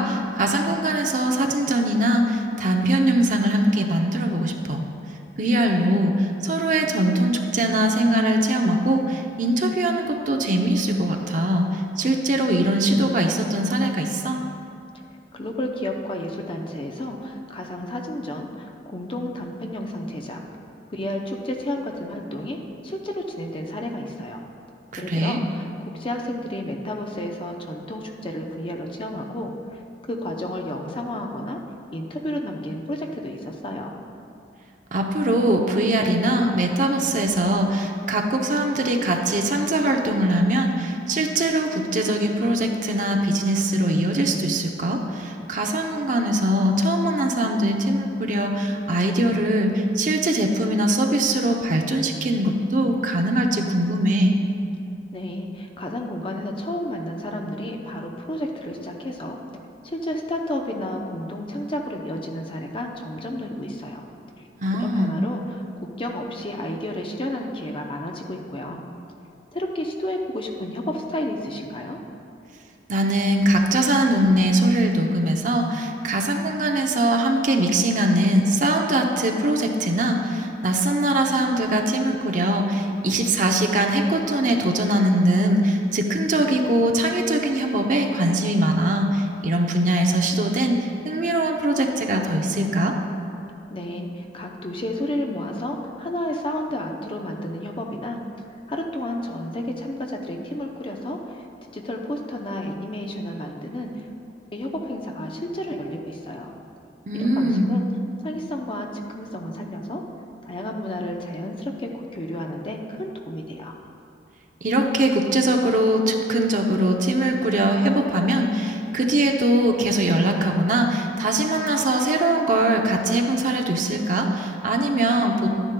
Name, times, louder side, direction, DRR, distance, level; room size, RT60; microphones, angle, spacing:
voice 1, 0.0-4.8 5.4-14.4 24.9-25.4 34.9-54.3 64.6-65.1 72.9-92.9 107.1-107.7 114.6-125.5, right 1 dB, 45° right, 3 dB, 0.6 m, -21 dB
voice 2, 15.1-20.4 20.9-24.4 25.0-29.8 30.1-31.6 31.9-34.0 55.1-64.0 64.7-68.8 69.5-72.0 93.7-98.2 98.7-101.4 101.7-104.1 104.5-106.5 107.1-107.9 108.2-110.0 110.5-113.8, left 1 dB, 30° left, 2 dB, 0.6 m, -31 dB
12.0 x 9.8 x 2.2 m, 2.6 s
head